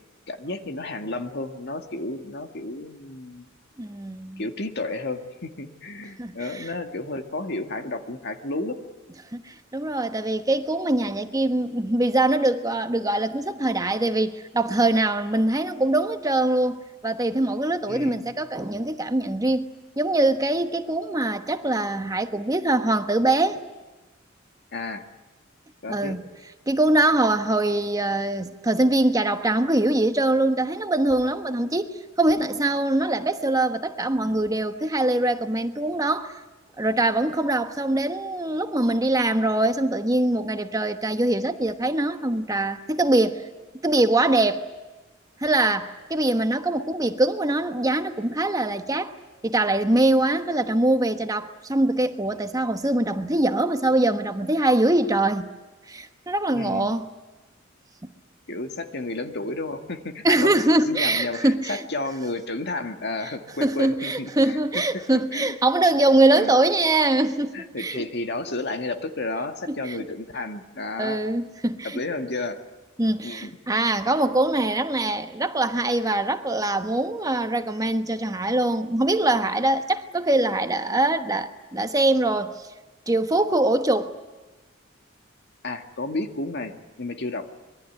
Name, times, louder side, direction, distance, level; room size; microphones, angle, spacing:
voice 1, 0.3-3.5 4.4-8.8 17.9-18.3 24.7-25.0 25.8-26.2 56.5-57.0 58.5-60.5 60.9-64.8 65.3-65.6 66.4-66.5 67.5-71.2 71.8-72.6 73.2-73.5 85.6-87.5, left 2 dB, 55° left, 2.0 m, -32 dB
voice 2, 3.8-4.5 6.2-6.7 9.3-19.7 20.0-23.6 25.9-26.2 26.7-36.4 36.8-43.4 43.8-44.6 45.4-49.1 49.4-55.5 55.9-57.1 58.0-58.1 60.2-61.8 63.6-68.0 69.7-70.0 71.0-72.0 73.0-82.6 83.1-84.1, right 2 dB, 20° right, 1.2 m, -23 dB
25.5 x 22.5 x 9.6 m
head